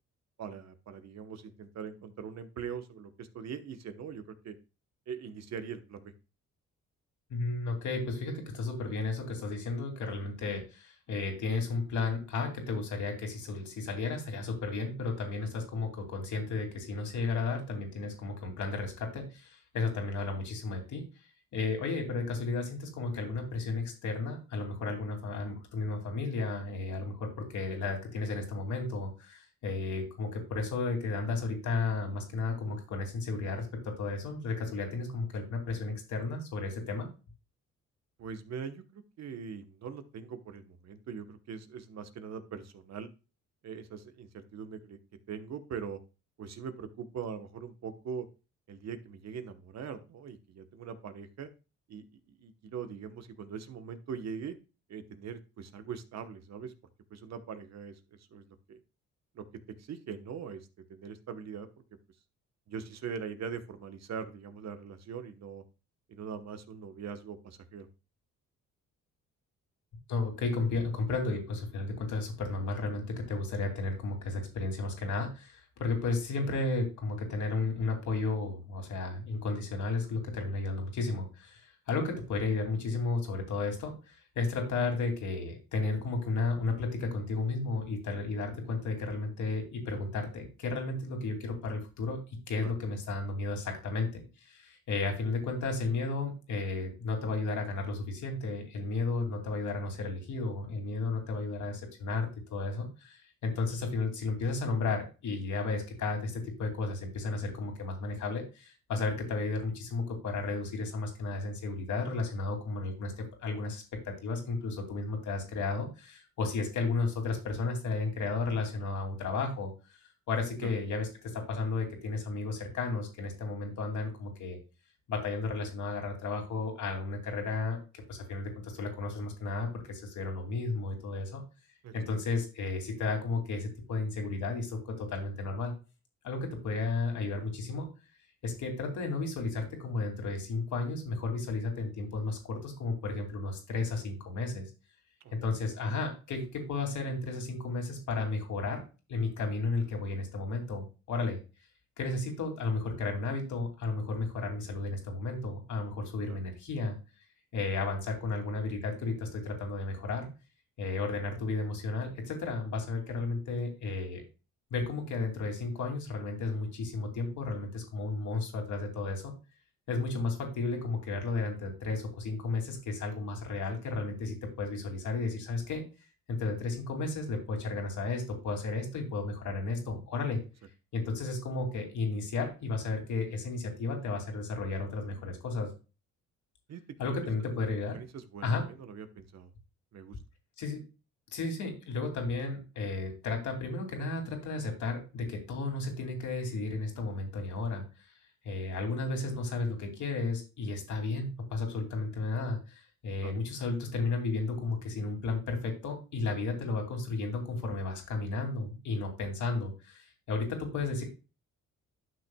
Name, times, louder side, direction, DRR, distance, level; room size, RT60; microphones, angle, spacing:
voice 1, 0.4-4.5 5.1-6.1 15.4-15.5 38.2-43.1 43.6-45.0 45.3-46.0 46.4-48.3 48.7-51.5 51.9-54.5 54.9-56.7 57.1-58.0 58.3-58.8 59.3-59.4 59.8-60.6 60.9-61.7 62.7-65.6 66.1-67.9 92.6-92.7 120.6-120.7 131.8-131.9 145.2-145.8 156.3-156.4 186.7-187.1 187.9-189.5 189.9-190.2 203.2-203.3, right 6 dB, 60° right, 10 dB, 1.1 m, -42 dB
voice 2, 7.3-21.0 21.5-37.1 70.1-81.6 81.9-120.0 120.3-124.6 125.1-131.4 131.9-135.7 136.2-137.9 138.4-144.7 145.3-148.8 149.1-151.4 152.0-157.0 157.5-160.3 160.8-164.2 164.7-169.3 169.9-175.8 176.3-180.4 180.9-185.7 187.0-188.0 188.4-188.6 190.6-190.8 191.3-197.8 198.4-211.0, left 3 dB, 70° left, 3 dB, 2.6 m, -33 dB
11.5 x 6.3 x 2.3 m, 0.31 s
cardioid pair, 90°, 30 cm